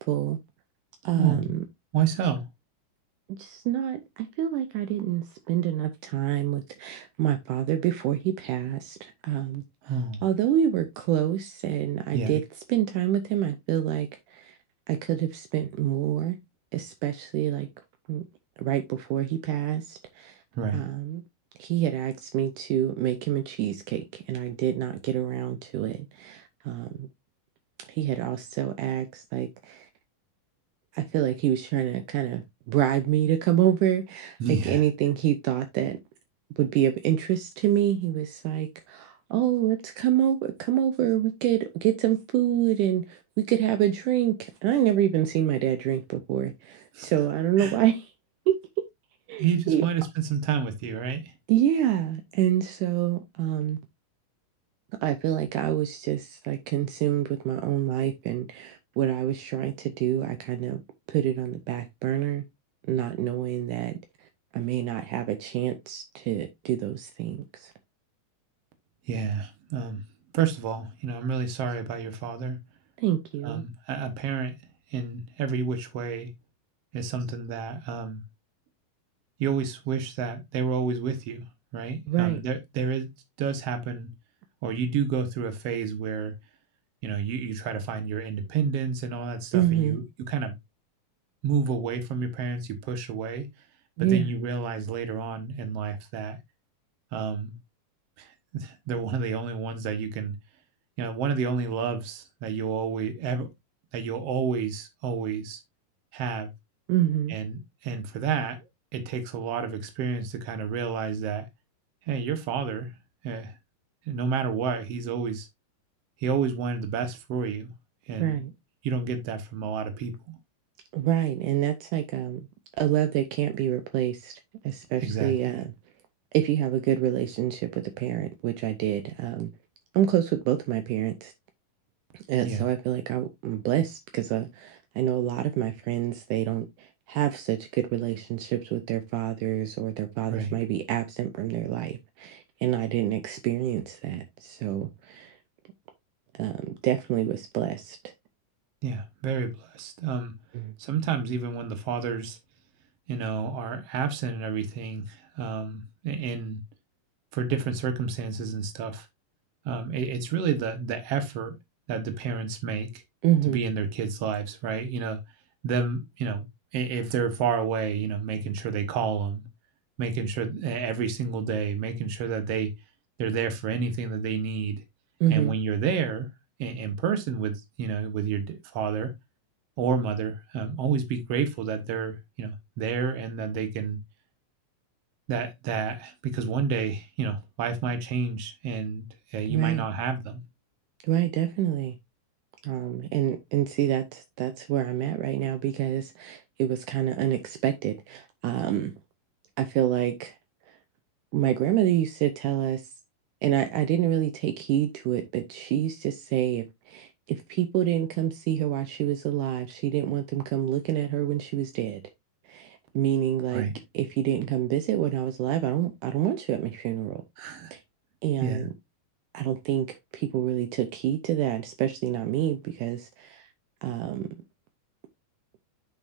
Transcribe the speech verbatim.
full. Oh, Um, why so? just not, I feel like I didn't spend enough time with my father before he passed. Um, Oh, although we were close and I yeah. did spend time with him, I feel like I could have spent more, especially like mm, right before he passed. Right. Um, he had asked me to make him a cheesecake, and I did not get around to it. Um, he had also asked, like, I feel like he was trying to kind of bribe me to come over. Like Yeah. anything he thought that would be of interest to me, he was like, "Oh, let's come over. Come over. We could get some food and we could have a drink." And I never even seen my dad drink before, so I don't know why. He just wanted to spend some time with you, right? Yeah, and so um I feel like I was just like consumed with my own life and what I was trying to do. I kind of put it on the back burner, not knowing that I may not have a chance to do those things. Yeah. Um, first of all, you know, I'm really sorry about your father. Thank you. Um, a, a parent in every which way is something that um, you always wish that they were always with you, right? Um, Right. there, there is does happen, or you do go through a phase where you know you, you try to find your independence and all that stuff, and Mm-hmm. you you kind of move away from your parents, you push away, but then Yeah. you realize later on in life that um, they're one of the only ones that you can, you know, one of the only loves that you'll always ever that you'll always always have, Mm-hmm. and and for that it takes a lot of experience to kind of realize that hey, your father, eh, no matter what, he's always he always wanted the best for you, and Right. you don't get that from a lot of people. Right. And that's like um a love that can't be replaced, especially Exactly. uh if you have a good relationship with a parent, which I did. Um I'm close with both of my parents. And Yeah. so I feel like I'm blessed because uh, I know a lot of my friends, they don't have such good relationships with their fathers, or their fathers Right. might be absent from their life. And I didn't experience that. So um, definitely was blessed. Yeah, very blessed. Um, Mm. sometimes even when the fathers, you know, are absent and everything, um, in for different circumstances and stuff, um, it, it's really the the effort that the parents make to be Mm-hmm. in their kids' lives, right? You know, them, you know, i- if they're far away, you know, making sure they call them, making sure e- every single day, making sure that they they're there for anything that they need. And Mm-hmm. when you're there in, in person with, you know, with your d- father or mother, um, always be grateful that they're, you know, there and that they can that that because one day, you know, life might change and uh, you might Right. not have them. Right. Definitely. Um, and and see that's that's where I'm at right now because it was kind of unexpected. Um, I feel like my grandmother used to tell us, and I, I didn't really take heed to it, but she used to say if if people didn't come see her while she was alive, she didn't want them come looking at her when she was dead. Meaning Right. like if you didn't come visit when I was alive, I don't I don't want you at my funeral. Yeah. And I don't think people really took heed to that, especially not me, because um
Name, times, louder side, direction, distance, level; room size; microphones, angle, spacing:
voice 1, 0.1-0.4 1.1-1.6 3.4-9.6 10.2-12.4 12.7-14.1 14.3-14.5 14.9-16.4 16.7-17.7 18.1-18.2 18.6-20.4 20.7-21.2 21.6-27.1 27.9-29.9 30.9-36.0 36.6-48.0 48.5-48.6 49.3-49.9 51.5-53.8 55.0-60.8 61.1-62.5 62.9-63.9 64.5-67.7 73.0-73.6 82.1-82.4 89.5-90.0 94.0-94.3 106.9-107.4 118.2-118.5 120.9-122.5 122.8-124.3 124.6-125.7 126.3-129.5 129.9-131.3 132.3-145.3 146.4-148.0 150.5-150.7 163.2-163.6 175.2-175.6 189.5-189.9 191.0-192.0 192.6-198.9 199.6-200.3 201.3-202.8 203.4-212.0 212.5-213.6 213.9-217.2 217.7-217.8 218.2-218.7 219.3-223.4 223.8-224.3, right 12 dB, 75° right, 2.2 m, -27 dB
voice 2, 1.0-1.5 1.9-2.5 9.8-10.2 12.1-12.4 20.5-20.8 34.4-34.8 46.9-47.1 47.6-47.8 49.4-51.2 69.1-70.0 70.3-72.6 73.4-74.6 74.9-76.3 76.9-78.2 79.4-81.5 81.7-84.1 84.6-86.3 87.0-90.5 91.4-93.5 94.0-96.4 97.1-97.6 98.2-100.3 101.0-103.5 103.9-105.6 106.1-106.5 107.3-108.6 108.9-111.5 112.1-112.9 113.2-113.5 114.1-115.5 116.2-117.7 118.1-118.4 118.8-120.1 125.0-125.6 132.4-132.7 140.3-140.6 148.8-150.3 150.8-152.4 153.1-156.6 157.3-159.1 159.7-161.5 161.9-163.0 163.5-165.2 165.6-166.5 166.7-169.5 170.0-172.7 173.2-174.8 175.3-176.3 176.6-179.1 179.8-184.0 185.3-190.4 213.5-213.7 217.4-217.7 218.4-218.7, right 6 dB, 55° right, 2.1 m, -29 dB
8.4 x 6.4 x 2.6 m
omnidirectional pair, 3.8 m